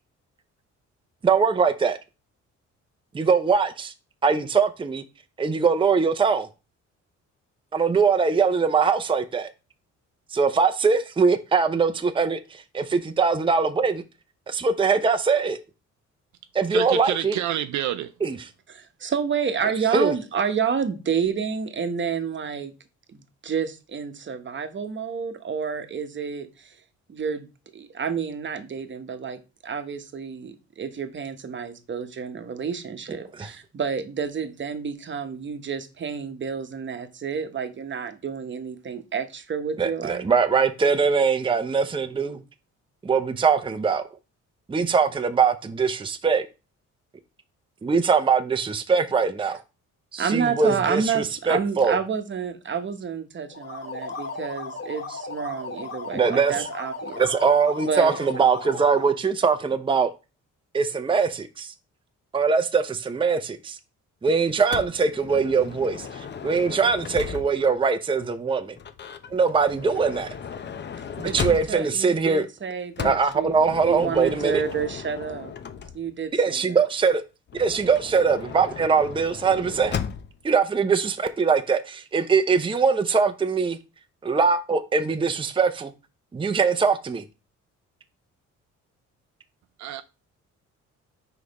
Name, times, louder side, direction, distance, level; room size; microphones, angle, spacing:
voice 1, 1.2-2.0 3.1-3.9 4.2-5.0 5.4-6.5 7.7-9.5 10.3-14.0 14.5-15.6 16.5-17.4 18.2-18.4 19.9-20.1 33.4-33.5 39.8-42.4 43.0-44.0 44.7-46.5 47.8-49.6 50.1-52.0 56.1-56.7 57.2-60.1 60.7-61.7 62.3-63.8 64.2-68.7 69.3-70.3 71.3-72.4 73.0-74.6 76.4-77.2 77.5-80.0 80.4-83.8 84.2-85.9 86.3-87.2, right 5 dB, 15° right, 0.6 m, -22 dB
voice 2, 16.7-18.1 89.8-90.0, right 12 dB, 70° right, 0.5 m, -28 dB
voice 3, 18.7-22.7 23.1-26.8 27.1-27.5 27.7-40.3 50.2-57.2 57.8-58.2 71.2-73.5 73.8-75.5 75.9-76.8, right 6 dB, 40° right, 1.0 m, -29 dB
sound 1, 53.5-59.2, left 3 dB, 55° left, 2.0 m, -36 dB
Motor vehicle (road) / Sliding door, 64.7-67.8 68.8-72.0 73.0-76.3 77.5-80.5, left 7 dB, 35° left, 0.6 m, -36 dB
5.0 x 4.9 x 4.1 m
cardioid pair, 90°, 30 cm